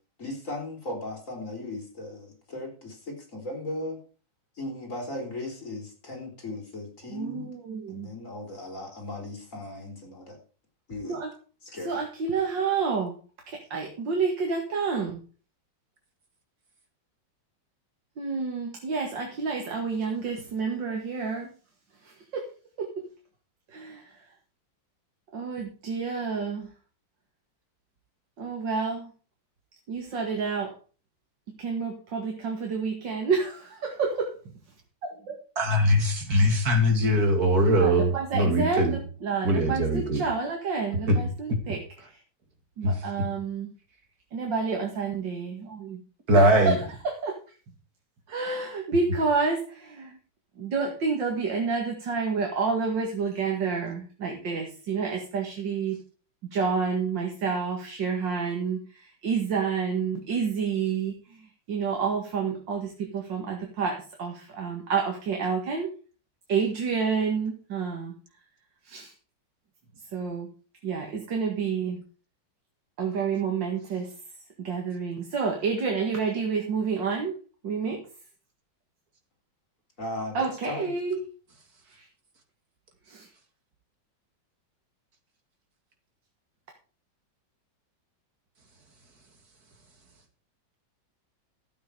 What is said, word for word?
Lisan for Bahasa Melayu is the third to sixth November. In Bahasa Inggris is ten to thirteen, mm. and then all the Amali signs and all that. Really so, scary. So Aqilah, how? Okay, I, boleh ke datang? Hmm. Yes, Aqilah is our youngest member here. Oh dear. Oh well. You sort it out. You can probably come for the weekend. Ah, lisan aja oral. Lepas exam lah. Lepas tu chow lah kan. Lepas tu take. Um, and then balik on Sunday. Fly. Because don't think there'll be another time where all of us will gather like this. You know, especially John, myself, Shirhan, Izan, Izzy, you know, all from all these people from other parts of um out of K L, kan? Adrian, huh? So yeah, it's gonna be a very momentous gathering. So Adrian, are you ready with Moving On remix? Uh, okay. Fine.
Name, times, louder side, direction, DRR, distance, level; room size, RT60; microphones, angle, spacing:
voice 1, 0.2-4.0 4.6-7.5 7.9-10.4 10.9-11.2 11.7-12.0 80.0-80.9, left 2 dB, 40° left, 0 dB, 4.7 m, -37 dB
voice 2, 7.1-8.1 11.1-11.3 11.8-13.2 13.5-15.2 18.2-21.5 22.0-22.5 22.8-22.9 23.7-24.2 25.3-26.7 28.4-29.1 29.9-30.7 31.6-34.3 35.2-35.4 37.8-42.2 42.8-43.7 44.3-46.0 46.3-47.3 48.3-50.2 50.6-56.0 56.5-65.9 66.5-68.1 68.8-69.1 70.1-70.5 70.8-72.0 73.0-74.1 74.6-77.3 77.6-78.0 80.3-81.2 81.9-82.1 83.1-83.3, right 5 dB, 70° right, 1 dB, 2.6 m, -29 dB
voice 3, 35.6-39.0 39.4-40.2 41.1-41.2 42.8-42.9 43.2-43.3 46.3-46.8, equal, 50° right, 5 dB, 2.8 m, -21 dB
12.5 x 8.7 x 5.0 m, 0.37 s
omnidirectional pair, 2.1 m